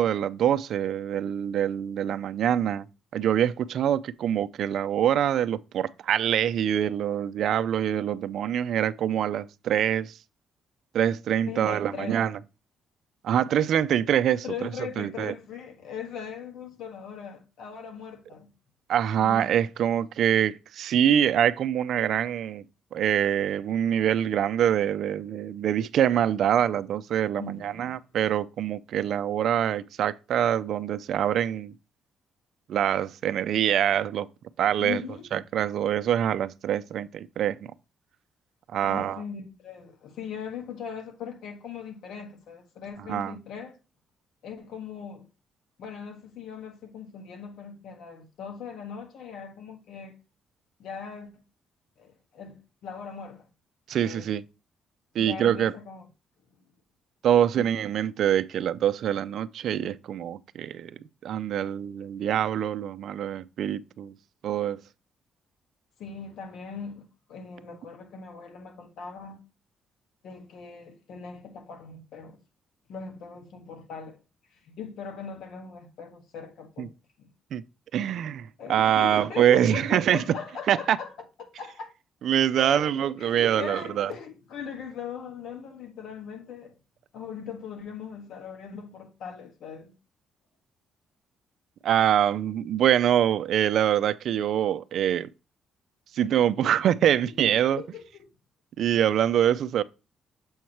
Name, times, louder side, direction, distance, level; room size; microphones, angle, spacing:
voice 1, 0.0-2.9 3.1-10.1 10.9-12.3 13.2-14.7 15.0-15.3 18.9-22.6 22.9-31.7 32.7-34.3 34.6-35.0 35.3-37.7 38.7-39.2 43.1-43.3 53.9-54.4 55.2-55.7 57.2-64.1 64.4-64.8 76.8-76.9 77.5-77.6 77.9-80.2 80.7-81.0 82.2-84.1 91.8-95.3 96.1-97.8 98.8-99.8, right 10 dB, 70° right, 0.4 m, -25 dB
voice 2, 11.5-12.3 14.4-18.5 19.2-19.5 27.4-28.0 34.8-35.3 38.8-43.8 44.4-45.3 45.8-50.1 50.8-51.3 52.0-53.5 54.0-54.3 55.2-56.1 57.6-57.7 66.0-69.4 70.2-72.4 72.9-74.2 74.5-76.9 77.2-77.3 78.6-81.1 81.4-81.9 82.6-82.9 83.2-86.8 87.1-89.9 97.8-98.2, left 6 dB, 75° left, 1.5 m, -40 dB
7.2 x 4.5 x 2.9 m
cardioid pair, 90°, 0 cm